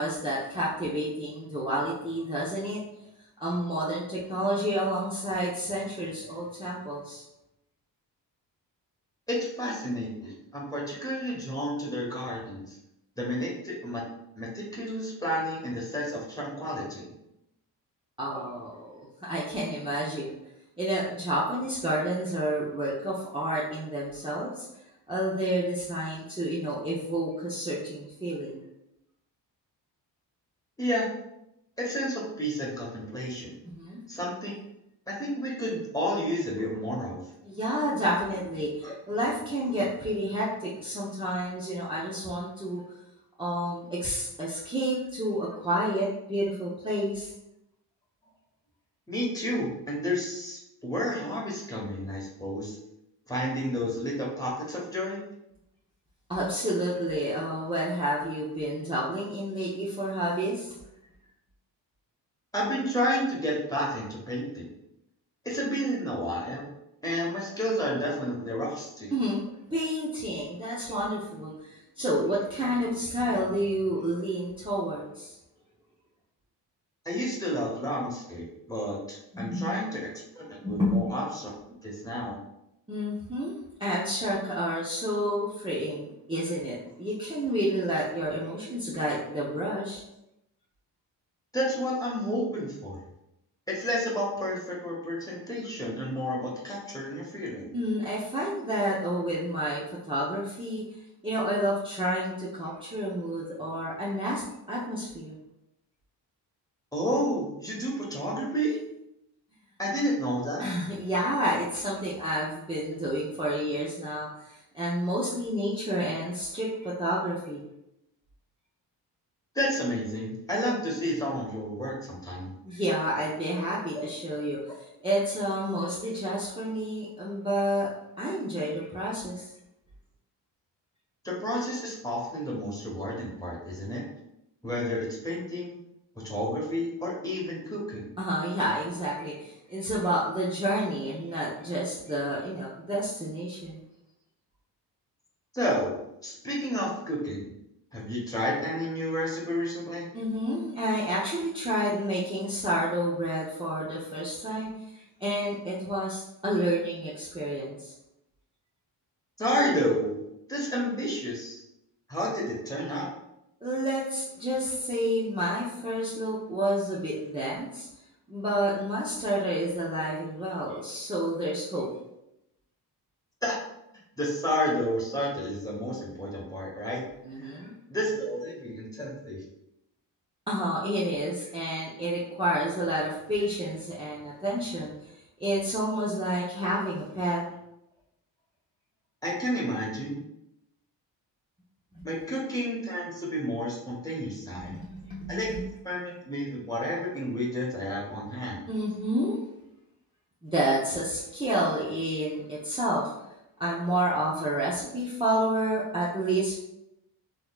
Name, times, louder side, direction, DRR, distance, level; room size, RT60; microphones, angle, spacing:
voice 1, 0.0-2.8 3.4-7.2 18.2-20.3 20.8-24.7 25.1-28.6 33.6-34.0 37.4-42.8 43.4-47.3 56.3-60.7 69.1-69.4 69.7-75.4 79.3-79.7 80.6-81.1 82.9-83.5 83.8-90.0 97.7-100.8 101.2-105.4 110.6-117.7 122.7-124.6 125.0-127.9 128.2-129.5 138.2-143.9 150.1-154.7 155.2-157.9 163.6-167.9 168.3-171.9 177.2-177.7 180.5-184.9 185.4-187.4 192.0-192.1 194.5-195.6 198.7-199.4 200.4-203.1 203.6-206.6, equal, 10° right, -8 dB, 0.8 m, -30 dB
voice 2, 9.3-12.8 13.2-14.0 14.3-17.1 18.3-18.4 30.8-31.1 31.8-33.6 34.1-34.5 35.1-37.2 38.8-38.9 49.1-52.8 53.3-55.2 62.5-64.7 65.4-66.7 67.0-69.1 77.0-80.1 80.3-81.5 81.8-82.4 91.5-93.0 93.7-97.7 106.9-108.8 109.8-110.7 119.5-122.5 123.9-124.1 124.7-124.8 131.2-134.0 134.6-135.8 136.2-138.1 145.5-147.5 147.9-150.0 159.4-160.2 160.5-161.6 162.1-163.1 173.4-173.6 174.2-177.0 177.3-179.4 182.5-182.6 189.2-190.2 192.0-194.8 195.3-195.5 195.8-198.6, equal, 10° left, -4 dB, 1.2 m, -31 dB
4.0 x 3.0 x 2.4 m, 0.84 s
cardioid pair, 70°, 43 cm